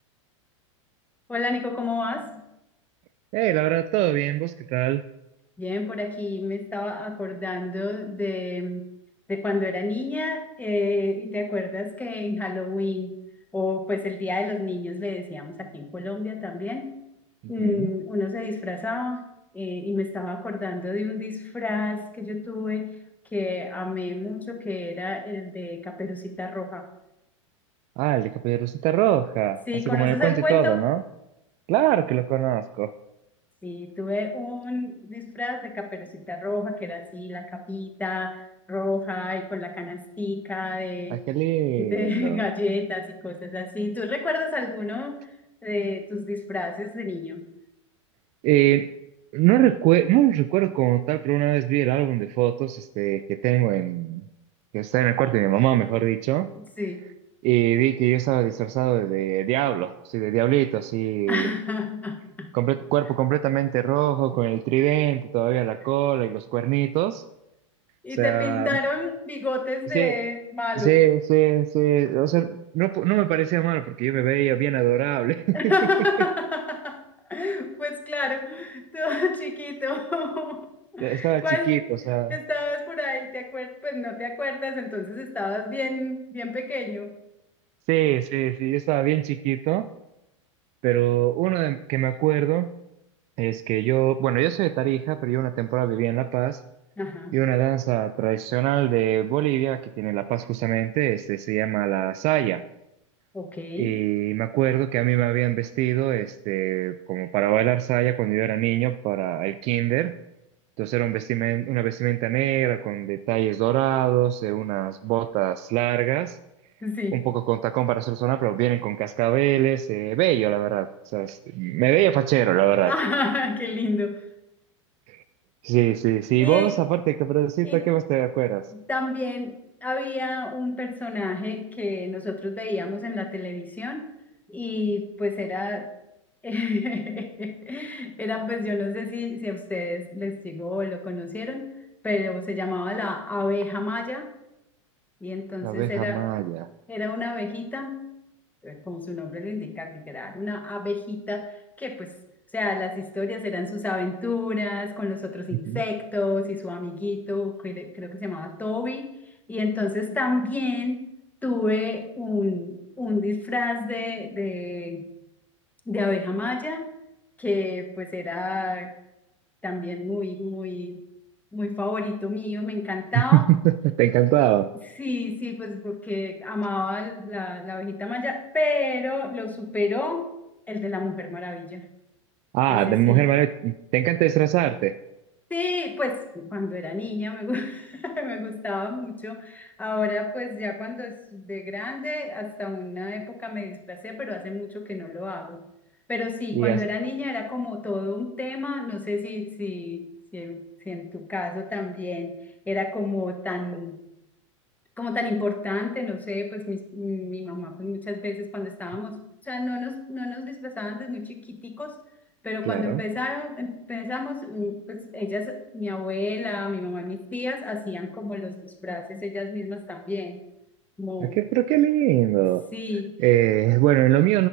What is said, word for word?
Hola Nico, ¿cómo vas? Hey, la verdad, todo bien, ¿vos qué tal? Bien, por aquí me estaba acordando de, de cuando era niña. Eh, ¿y te acuerdas que en Halloween, o pues el Día de los Niños le decíamos aquí en Colombia también, Ujú. mm, uno se disfrazaba? Eh, y me estaba acordando de un disfraz que yo tuve que amé mucho, que era el de Caperucita Roja. Ah, el de Caperucita Roja, Sí, así como en el ¿conoces el cuento y todo, cuento? ¿no? Claro que lo conozco. Sí, tuve un disfraz de Caperucita Roja, que era así, la capita roja y con la canastica Ah, qué de, de lindo. galletas y cosas así. ¿Tú recuerdas alguno de tus disfraces de niño? Eh, no recue- no lo recuerdo como tal, pero una vez vi el álbum de fotos este, que tengo en, que está en el cuarto de mi mamá, mejor dicho, Sí. y vi que yo estaba disfrazado de, de diablo, sí, de diablito, así, comple- cuerpo completamente rojo, con el tridente, todavía la cola y los cuernitos. O Y te sea, pintaron bigotes sí, de malo. sí, sí, sí. O sea, no, no me parecía mal porque yo me veía bien adorable. Pues claro, todo chiquito. Estaba chiquito, o ¿Cuál sea, estabas por ahí? ¿Te acuerdas? Pues no te acuerdas, entonces estabas bien, bien pequeño. sí, sí, sí, yo estaba bien chiquito, pero uno de- que me acuerdo es que yo, bueno, yo soy de Tarija, pero yo una temporada vivía en La Paz y Ajá. una danza tradicional de Bolivia que tiene La Paz justamente, este, se llama la saya. Ok. Y me acuerdo que a mí me habían vestido este, como para bailar saya cuando yo era niño, para el kinder. Entonces era un vestimen- una vestimenta negra con detalles dorados, eh, unas botas largas, un poco Sí. con tacón para hacer sonar, pero vienen con cascabeles, eh, bello, la verdad. O sea, es- me veía fachero, la verdad. Ah, qué lindo. Sí, sí, sí. Vos, Y, aparte de Caperucita, ¿qué más y te acuerdas? también había un personaje que nosotros veíamos en la televisión y pues era, era pues yo no sé si, si a ustedes les llegó o lo conocieron, pero se llamaba la abeja maya y La entonces abeja era, maya. era una abejita, eh, como su nombre lo indica, literal, una abejita que pues, o sea, las historias eran sus aventuras con los otros Ujú. insectos y su amiguito, que creo que se llamaba Toby, y entonces también tuve un, un disfraz de, de, de abeja maya que pues era también muy, muy, muy favorito mío, me encantaba. Te encantaba. Sí, sí, pues porque amaba la, la abejita Maya, pero lo superó el de la Mujer Maravilla. Ah, de Ese Mujer sí. Maravilla. Te encanta disfrazarte. Sí, pues cuando era niña me, gu- me gustaba mucho. Ahora pues ya cuando es de grande, hasta una época me disfracé, pero hace mucho que no lo hago. Pero sí, Y cuando as- era niña era como todo un tema, no sé si, si, si, si en tu caso también era como tan como tan importante, no sé, pues mis- mi, mamá pues muchas veces cuando estábamos, o sea, no nos, no nos disfrazaban desde muy chiquiticos, pero cuando claro. empezaron, empezamos, mm, pues ellas, mi abuela, mi mamá y mis tías hacían como los disfraces ellas mismas también, Ah, qué- como, pero qué lindo. sí. Eh, bueno, en lo mío no.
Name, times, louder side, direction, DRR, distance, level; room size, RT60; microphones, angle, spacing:
voice 1, 1.3-2.5 5.6-8.8 9.3-13.2 13.5-16.9 17.5-19.3 19.5-23.0 23.3-26.9 29.7-30.8 33.6-38.4 38.7-41.2 41.8-45.3 45.6-47.5 56.6-57.0 61.3-62.5 68.0-71.0 75.5-77.0 77.3-81.8 82.3-87.1 97.0-97.4 103.3-104.0 116.8-117.2 122.8-124.2 126.4-126.8 127.6-127.8 128.7-134.1 134.5-135.9 136.4-141.7 142.0-144.3 145.2-146.2 146.9-148.0 148.6-152.1 152.5-159.1 159.5-161.0 161.4-165.1 165.9-166.9 167.4-168.9 169.6-171.0 171.5-173.5 175.0-180.3 180.7-181.9 182.7-183.2 185.5-195.6 196.1-200.0 200.3-202.4 202.7-204.0 205.0-212.0 212.4-220.4 221.0-221.4 222.7-223.1, left 2 dB, 10° left, 5 dB, 1.4 m, -29 dB
voice 2, 3.3-5.0 17.6-17.9 28.0-29.6 29.9-31.0 31.7-32.9 41.1-42.5 48.4-48.9 49.3-54.2 54.7-56.5 57.4-61.5 62.5-67.2 68.2-68.8 69.9-70.1 70.8-75.7 81.0-81.8 82.1-82.4 87.9-89.9 90.8-92.7 93.4-96.6 97.3-102.6 103.8-110.2 110.8-116.4 117.1-122.9 125.1-125.2 125.6-128.7 145.6-146.7 155.5-155.8 173.2-174.7 182.5-185.0 196.5-196.8 212.6-213.0 221.2-222.6 223.2-224.5, right 15 dB, 40° right, 13 dB, 0.4 m, -23 dB
10.5 x 9.0 x 4.0 m, 0.89 s
hypercardioid pair, 100°, 16 cm